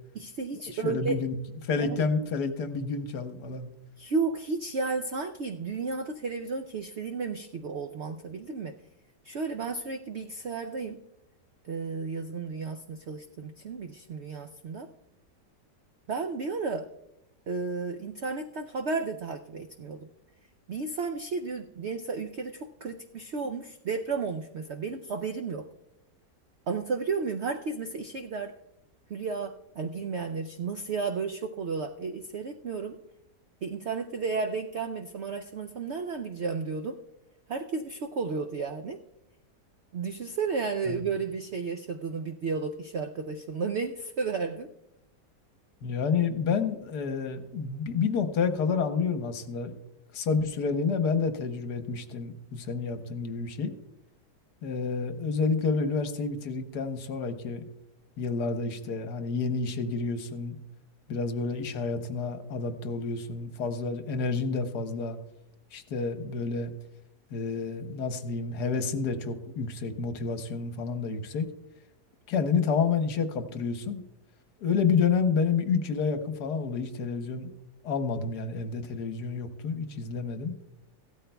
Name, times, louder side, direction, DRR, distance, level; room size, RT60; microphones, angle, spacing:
voice 1, 0.1-1.2 1.8-2.0 4.0-8.7 9.2-11.0 11.6-14.9 16.1-16.9 17.5-20.1 20.7-25.7 26.7-28.5 29.1-33.0 33.6-37.0 37.5-39.0 39.9-44.7, right 4 dB, 70° right, 6 dB, 0.6 m, -33 dB
voice 2, 0.7-1.3 1.6-3.7 40.9-41.0 45.8-49.7 50.1-53.7 54.6-57.6 58.2-60.6 61.1-65.2 65.7-66.7 67.3-71.5 72.3-74.0 74.6-77.5 77.8-80.5, left 5 dB, 70° left, 8 dB, 1.4 m, -29 dB
16.0 x 13.0 x 2.3 m, 0.87 s
omnidirectional pair, 1.8 m